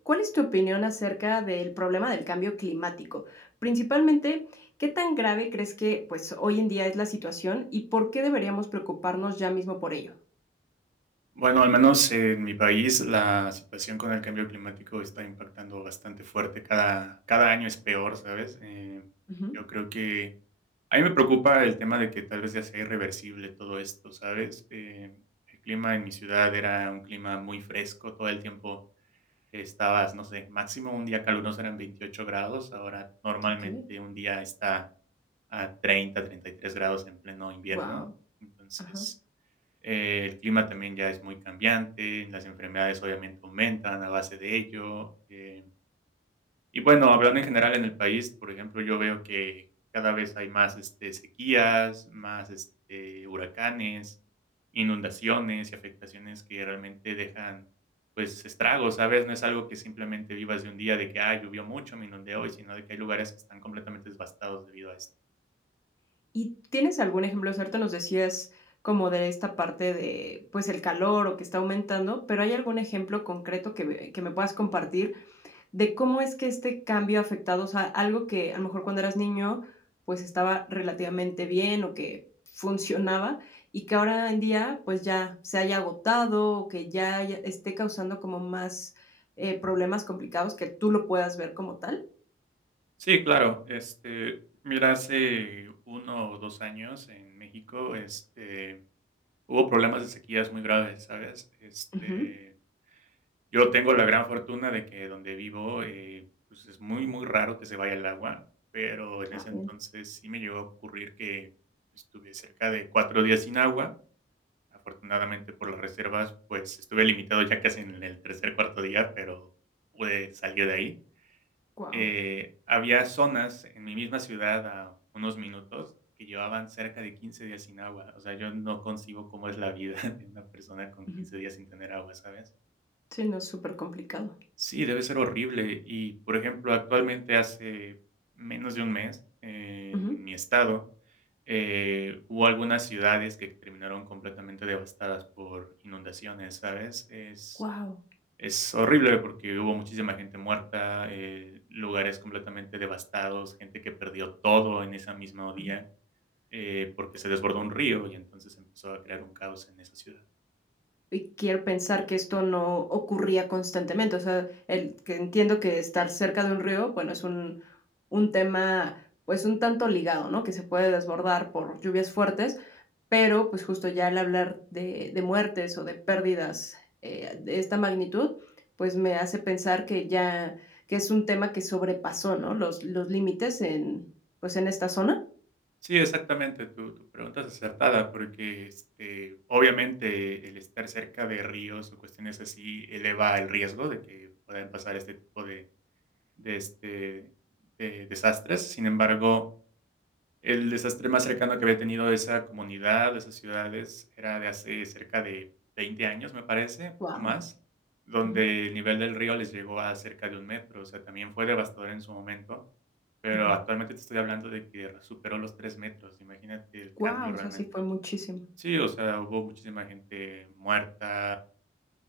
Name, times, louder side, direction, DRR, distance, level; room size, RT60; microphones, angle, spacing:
voice 1, 0.1-10.1 19.3-19.6 33.6-33.8 37.7-38.1 38.8-39.1 66.3-68.5 68.8-79.7 80.1-82.2 82.5-83.6 83.9-88.9 89.4-92.0 101.9-102.3 109.3-109.7 121.8-122.1 131.1-131.2 133.2-134.3 139.9-140.2 147.6-148.0 155.6-155.7 161.1-167.5 168.1-168.9 169.3-172.8 173.1-178.3 178.8-184.0 184.4-185.2 207.0-207.3 208.3-208.4 213.3-213.5 217.0-218.4, left 1 dB, 15° left, 4 dB, 0.4 m, -28 dB
voice 2, 11.4-19.1 19.5-20.3 20.9-23.9 24.2-25.1 25.7-28.8 29.5-34.8 35.5-38.0 38.7-39.1 39.8-45.7 46.7-49.6 49.9-52.6 52.9-54.1 54.7-55.7 56.0-57.6 58.2-64.1 64.4-65.0 93.0-94.3 94.6-98.8 99.5-102.5 103.5-106.2 106.6-108.4 108.7-111.5 112.2-113.9 115.0-119.5 120.0-120.9 121.9-125.9 126.3-132.4 134.6-137.9 138.4-139.2 139.4-140.8 141.5-147.6 148.4-153.7 154.0-155.8 156.5-158.5 158.8-159.9 185.9-188.7 189.0-191.9 192.2-195.0 195.4-195.6 196.4-197.3 197.8-199.4 200.4-205.4 205.8-207.5 208.1-212.6 213.2-214.9 215.2-217.6 218.6-221.4, right 4 dB, 45° right, 9 dB, 0.4 m, -29 dB
3.2 x 2.7 x 2.4 m, 0.39 s
head